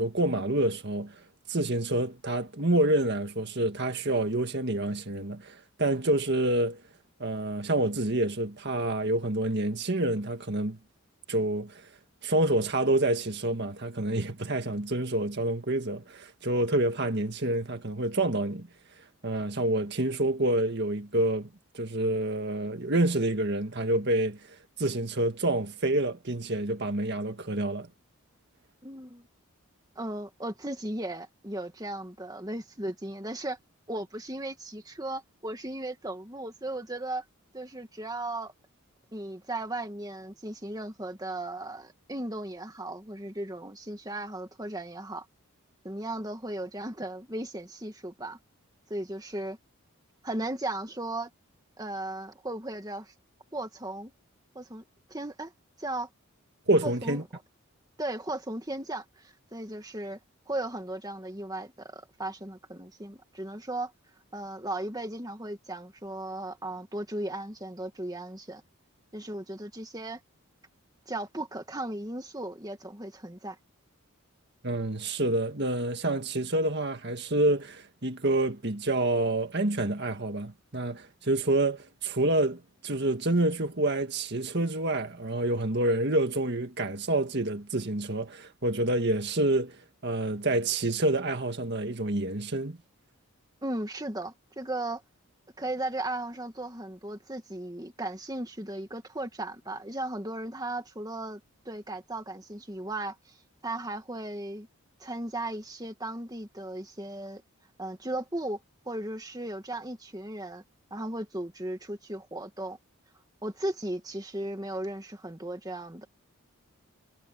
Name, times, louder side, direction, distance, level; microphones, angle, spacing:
voice 1, 0.0-6.8 7.2-10.8 11.3-11.9 12.2-18.7 19.2-21.5 21.7-27.9 56.7-57.2 74.6-92.8, right 1 dB, 50° right, 1.8 m, -28 dB
voice 2, 28.8-29.2 30.0-33.6 33.9-37.2 37.5-38.5 39.1-45.3 45.8-48.4 48.9-49.6 50.2-51.3 51.8-53.1 53.5-54.1 54.5-54.8 55.1-55.5 55.8-56.1 56.8-57.2 58.0-60.2 60.5-63.9 64.3-68.6 69.1-70.2 71.1-73.6 93.6-95.0 95.6-101.4 101.7-103.4 103.6-104.7 105.0-107.4 107.8-108.6 108.9-110.6 110.9-112.8 113.4-116.1, right 1 dB, 15° right, 2.1 m, -36 dB
head